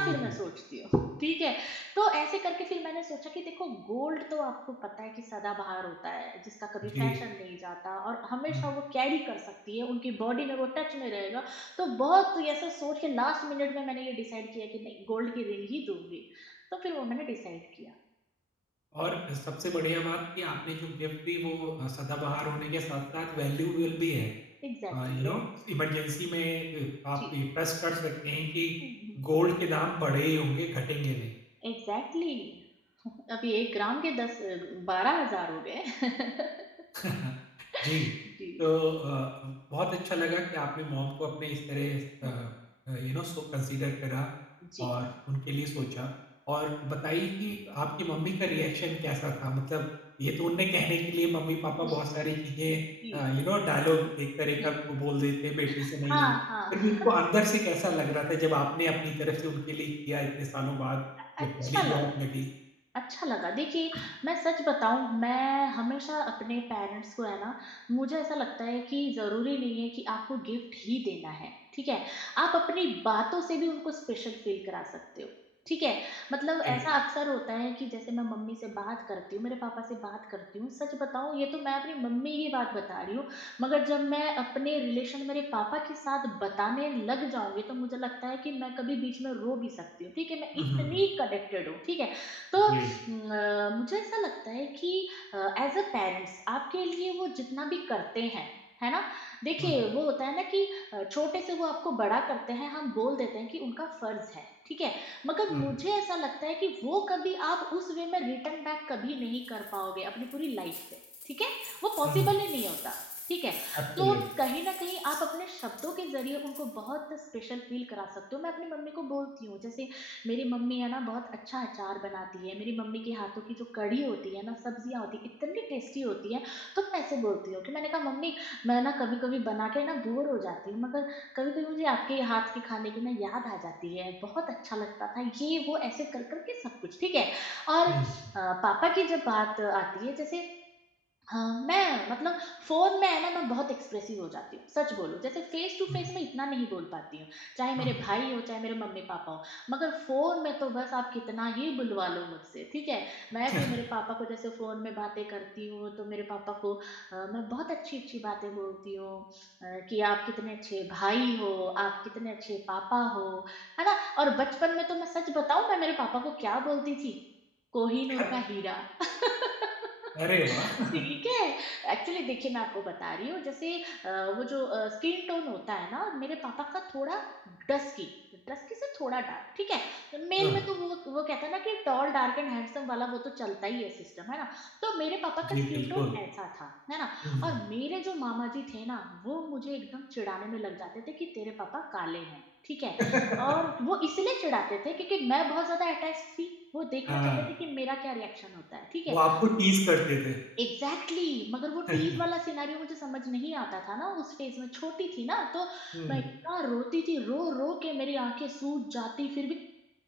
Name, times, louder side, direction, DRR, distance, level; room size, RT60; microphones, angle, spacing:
voice 1, 0.0-4.5 4.8-9.4 9.7-17.9 24.6-25.4 27.1-27.3 28.8-29.2 31.6-32.6 33.3-36.5 37.7-38.1 38.4-38.6 42.2-42.5 44.7-44.9 51.8-52.0 52.7-53.2 54.6-54.7 55.7-57.0 61.4-62.0 62.9-74.8 75.2-75.3 75.7-98.5 98.8-104.5 104.8-111.0 111.4-113.0 113.3-125.1 125.4-136.6 137.0-140.5 141.3-167.1 167.7-169.9 170.4-178.1 178.5-199.2 200.6-209.5, equal, ahead, -2 dB, 0.4 m, -33 dB
voice 2, 6.8-7.2 8.5-8.6 18.9-24.3 24.9-28.7 29.1-31.3 36.9-37.3 37.8-38.1 38.6-42.5 42.9-44.3 44.8-46.1 46.5-49.8 50.2-52.8 53.1-56.3 56.7-61.0 61.4-62.5 63.9-64.0 76.6-76.8 90.5-90.9 92.7-92.9 99.6-99.7 105.5-105.6 112.0-112.3 113.7-114.2 137.9-138.1 145.9-146.0 147.8-147.9 153.5-153.7 168.2-168.3 170.1-171.0 180.4-180.6 185.5-186.1 187.2-187.5 193.0-193.4 197.1-197.5 199.1-200.4 201.9-202.2 205.9-206.2, left 1 dB, 20° left, 0 dB, 1.1 m, -31 dB
sound 1, 109.3-109.9 110.2-116.9, left 3 dB, 40° left, 1.6 m, -44 dB
8.9 x 6.8 x 2.3 m, 0.91 s
head